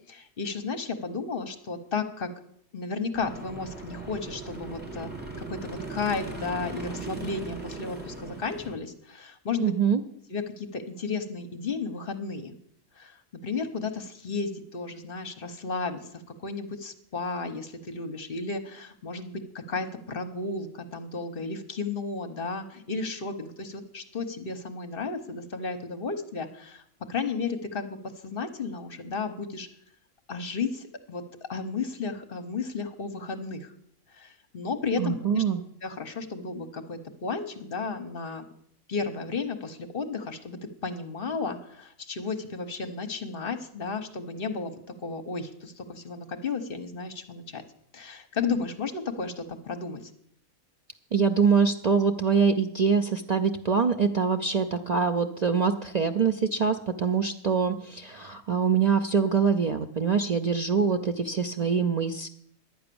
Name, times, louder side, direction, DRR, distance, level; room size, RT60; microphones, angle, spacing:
voice 1, 0.1-2.3 2.7-5.1 5.4-9.7 10.3-12.6 13.0-26.8 27.1-28.0 28.2-29.7 30.3-31.2 31.5-33.7 34.1-38.4 38.9-44.7 45.0-47.6 47.9-50.0, left 4 dB, 40° left, 7 dB, 1.1 m, -33 dB
sound 1, 3.1-8.8, right 3 dB, 5° right, 1.8 m, -39 dB
voice 2, 9.6-10.0 35.0-35.6 51.1-62.3, right 6 dB, 80° right, 5 dB, 0.3 m, -24 dB
11.0 x 8.7 x 6.9 m, 0.68 s
omnidirectional pair, 1.5 m